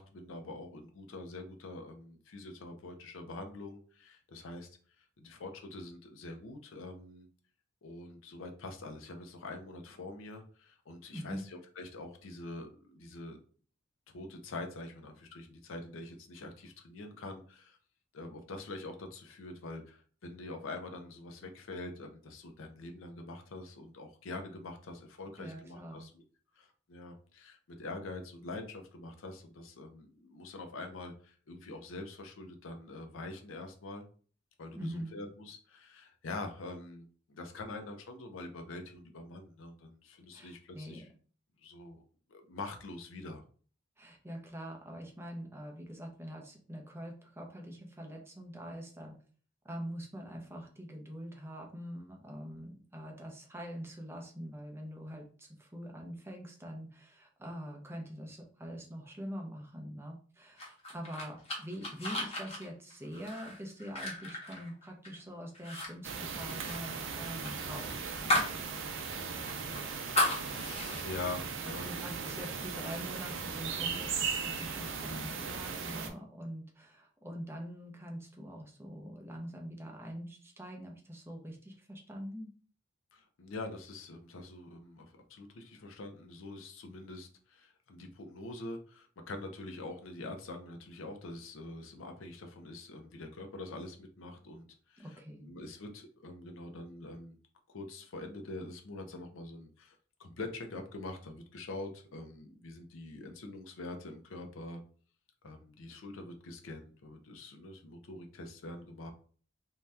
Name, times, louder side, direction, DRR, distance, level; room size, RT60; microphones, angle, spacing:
voice 1, 0.0-4.7 5.0-7.3 7.8-13.4 14.1-17.8 18.1-26.2 26.6-34.0 34.6-41.1 41.6-42.0 42.3-43.4 71.0-72.2 83.1-97.4 97.7-104.8 105.4-109.1, left 2 dB, 70° left, 5 dB, 0.5 m, -45 dB
voice 2, 11.1-11.4 25.4-26.1 34.7-35.1 40.3-41.0 44.0-49.2 49.6-68.5 71.6-82.5 95.0-95.5, equal, 10° right, 1 dB, 0.6 m, -44 dB
sound 1, 60.6-65.2 65.5-65.9 66.1-68.6 68.9-69.0 69.5-71.0, left 1 dB, 30° left, 0.8 m, -34 dB
sound 2, 66.0-76.1, right 5 dB, 65° right, 0.5 m, -38 dB
2.7 x 2.2 x 3.3 m, 0.42 s
head